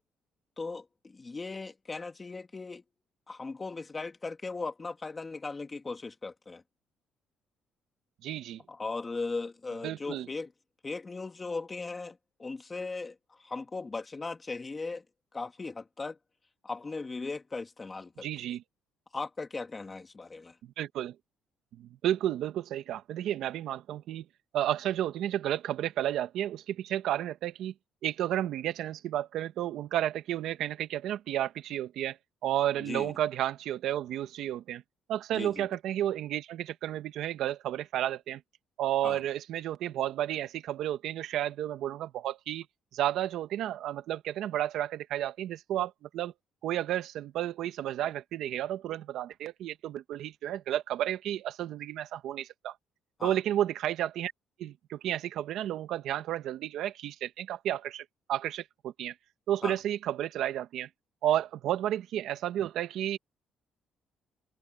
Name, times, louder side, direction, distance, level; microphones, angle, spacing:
voice 1, 0.6-2.8 3.3-6.6 8.7-10.5 10.8-15.0 15.3-16.2 16.6-18.3 19.1-20.6 32.8-33.1 35.3-35.7 39.0-39.2 53.2-53.4 59.6-59.8, left 3 dB, 20° left, 2.5 m, -38 dB
voice 2, 8.2-8.6 9.8-10.3 18.2-18.6 20.6-21.1 21.8-24.2 24.5-27.7 28.0-32.2 32.4-34.8 35.1-38.4 38.8-42.6 42.9-46.3 46.6-52.7 53.2-54.3 54.6-59.1 59.5-60.9 61.2-63.2, right 12 dB, 70° right, 1.3 m, -32 dB
cardioid pair, 125°, 0 cm